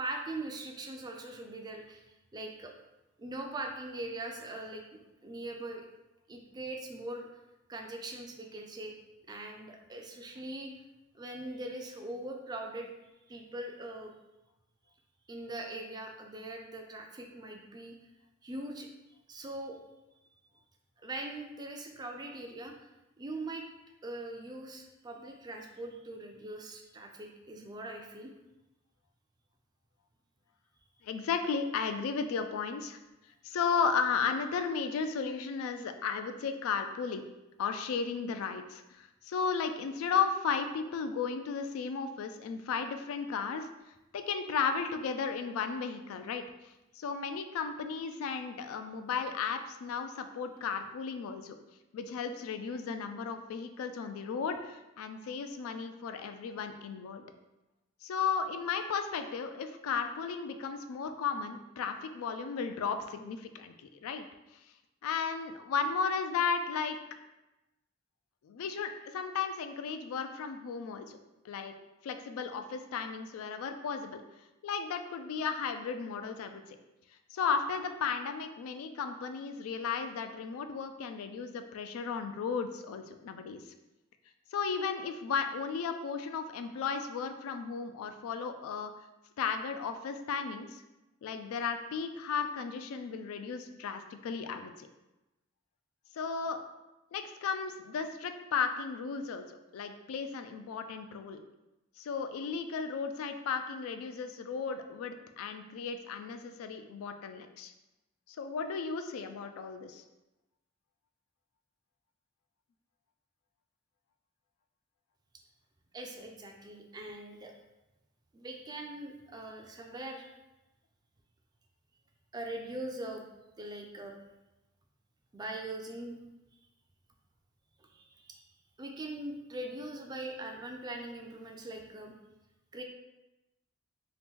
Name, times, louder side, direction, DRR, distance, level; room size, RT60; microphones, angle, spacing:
voice 1, 0.0-2.7 3.2-5.9 6.3-7.3 7.7-8.9 9.3-10.7 11.1-12.9 13.3-14.1 15.3-18.0 18.4-18.9 19.3-19.8 21.0-22.9 23.2-23.6 24.0-28.3 115.9-117.5 118.3-120.4 122.3-123.2 123.6-124.1 125.3-126.2 127.8-128.4 128.8-132.1 132.7-132.8, right 2 dB, 20° right, 2 dB, 0.3 m, -41 dB
voice 2, 31.0-33.0 33.4-37.2 37.6-43.7 44.1-46.4 46.9-51.6 51.9-57.2 58.0-64.2 65.0-67.0 68.4-71.2 71.4-71.7 72.0-74.2 74.6-76.6 77.3-83.6 84.5-88.9 89.4-90.8 91.2-94.9 96.1-96.6 97.1-101.4 102.0-107.7 108.3-110.0, left 6 dB, 80° left, 7 dB, 0.3 m, -34 dB
2.8 x 2.5 x 3.5 m, 0.99 s
head